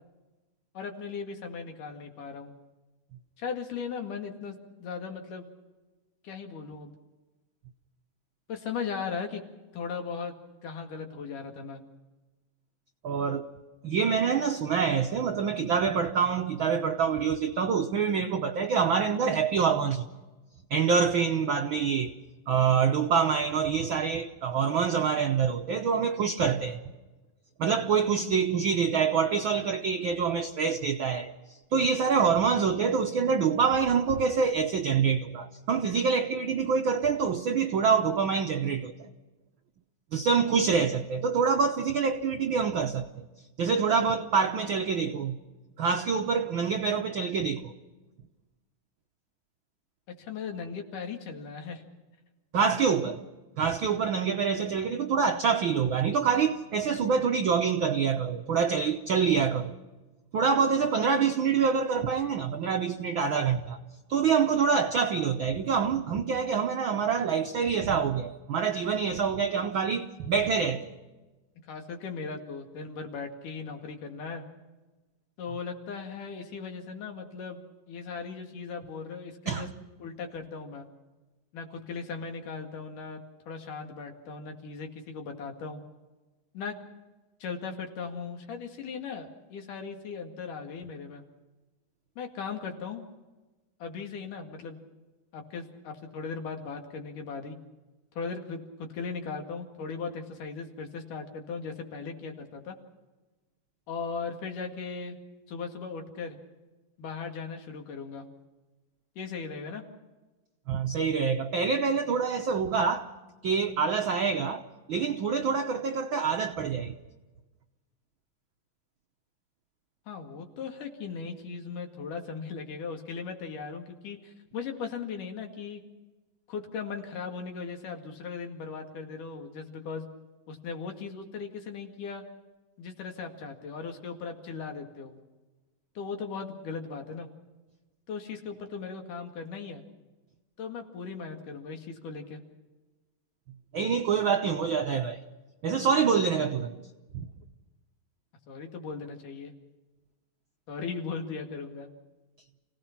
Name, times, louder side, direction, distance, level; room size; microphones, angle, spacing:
voice 1, 0.8-2.5 3.4-5.5 6.2-6.9 8.5-9.4 9.7-10.3 10.6-11.8 50.2-51.8 54.0-54.2 54.5-54.6 71.7-74.4 75.4-79.7 80.0-80.9 81.5-83.2 83.5-85.8 86.5-86.8 87.4-91.2 92.2-93.1 93.8-94.8 95.3-97.6 98.2-98.6 98.9-102.8 103.9-105.2 105.5-106.4 107.0-108.3 109.2-109.8 120.1-125.8 126.5-130.0 130.5-132.2 132.8-135.2 136.0-137.3 138.1-139.9 140.6-142.4 148.5-149.5 150.7-151.9, left 5 dB, 85° left, 3.7 m, -38 dB
voice 2, 13.0-13.5 13.8-20.0 20.7-22.1 22.5-26.8 27.6-39.1 40.1-43.2 43.6-45.4 45.8-47.7 52.5-53.2 53.6-59.7 60.3-63.8 64.1-70.9 79.5-79.7 110.7-113.1 113.4-114.6 114.9-116.9 143.7-145.2 145.6-146.8 147.1-147.2, right 6 dB, 90° right, 1.1 m, -26 dB
29.5 x 17.5 x 5.9 m
omnidirectional pair, 3.6 m